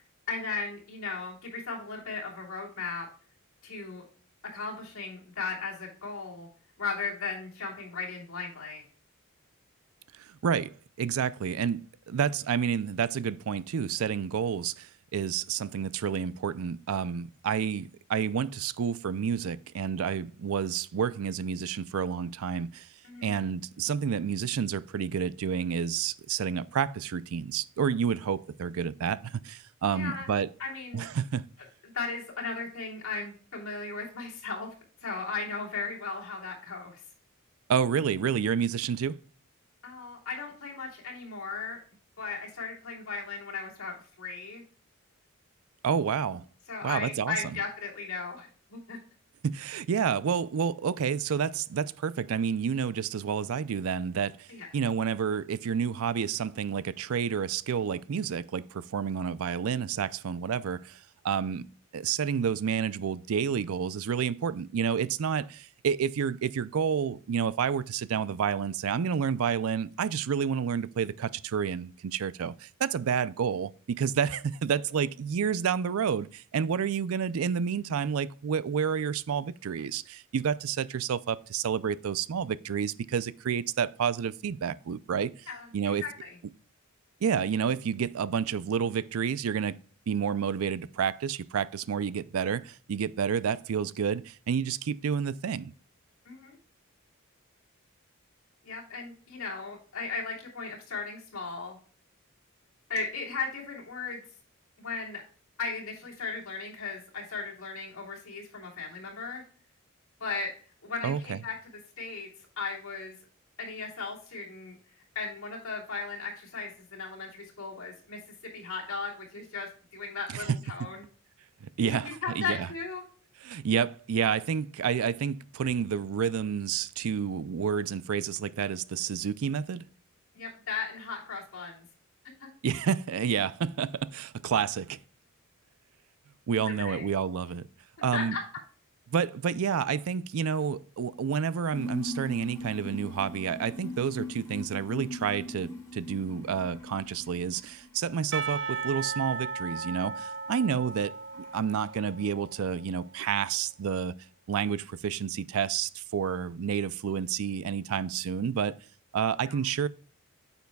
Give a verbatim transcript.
and then, you know, give yourself a little bit of a roadmap to accomplishing that as a goal rather than jumping right in blindly. Right, exactly. And that's, I mean, that's a good point too. Setting goals is something that's really important. Um, I I went to school for music and I was working as a musician for a long time. Mhm. And something that musicians are pretty good at doing is setting up practice routines, or you would hope that they're good at that. Um, Yeah, but I mean, uh, that is another thing I'm familiar with myself, so I know very well how that goes. oh, really? Really? You're a musician too? Oh, I don't play much anymore, but I started playing violin when I was about three, Oh, wow. so Wow, that's I I awesome. definitely know. Yeah, well well, okay, so that's that's perfect. I mean, you know just as well as I do then that, you know, Yes. whenever if your new hobby is something like a trade or a skill like music, like performing on a violin, a saxophone, whatever, um, eh, setting those manageable daily goals is really important. You know, it's not I if your if your goal, you know, if I were to sit down with a violin, say, "I'm gonna learn violin, I just really wanna learn to play the Cacciatorian Concerto." That's a bad goal because that that's, like, years down the road. And what are you gonna do in the meantime? Like, wh- where are your small victories? You've got to set yourself up to celebrate those small victories because it creates that positive feedback loop, right? Yeah, You know, if exactly. yeah, you know, if you get a bunch of little victories, you're going to be more motivated to practice. You practice more, you get better. You get better, that feels good, and you just keep doing the thing. Mhm. Yep, and, you know, I I like your point of starting small. It it had different words when I initially started learning because I started learning overseas from a family member. But when I Oh, came okay. back to the States, I was an E S L student, and one of the violin exercises in elementary school was Mississippi Hot Dog, which is just doing that little tone. Did Yeah, you have that yeah. too? Yep. Yeah, I think I, I think putting the rhythms to words and phrases like that is the Suzuki method. Yep, that and hot cross buns. Yeah, yeah. A classic. We all They're know it. We all love it. great. Um, but but yeah, I think you know w- whenever I'm I'm starting any kind of a new hobby, I, I think those are two things that I really try to to do uh, consciously is set myself up with little small victories. You know, I know that I'm not going to be able to you know pass the language proficiency test for native fluency anytime soon, but uh, I can No. sure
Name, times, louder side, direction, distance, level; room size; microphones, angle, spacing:
voice 1, 0.3-3.1 3.6-4.1 4.5-6.5 6.8-8.8 23.0-23.3 29.9-30.3 30.6-31.1 31.8-34.7 35.0-37.0 39.8-41.8 42.2-44.6 46.7-49.0 54.5-54.7 85.5-86.4 96.2-96.6 98.6-101.8 102.9-104.2 104.8-105.2 105.6-109.4 110.2-110.5 110.8-111.5 112.0-112.3 112.6-113.1 113.6-114.8 115.1-118.2 118.5-121.0 121.9-123.0 130.3-131.8 132.4-132.5 136.6-137.1 138.1-138.4 159.5-159.6, left 4 dB, 75° left, 3.1 m, -36 dB
voice 2, 10.2-22.9 23.2-30.5 30.9-31.5 37.7-39.2 45.8-46.5 46.8-47.4 49.4-54.5 54.7-61.0 61.2-61.7 61.9-85.5 85.7-86.0 87.2-89.8 90.1-95.7 111.0-111.4 120.3-120.6 121.8-122.7 123.4-129.9 132.6-135.0 136.5-137.7 138.0-138.3 139.1-154.1 154.5-158.8 159.1-159.9, right 7 dB, 80° right, 0.4 m, -29 dB
sound 1, 141.7-148.1 148.4-149.0 149.7-149.8 150.7-150.8 151.3-151.5, left 1 dB, 15° left, 1.8 m, -40 dB
Percussion / Church bell, 148.3-153.1, right 5 dB, 60° right, 0.8 m, -36 dB
9.2 x 7.0 x 2.2 m
head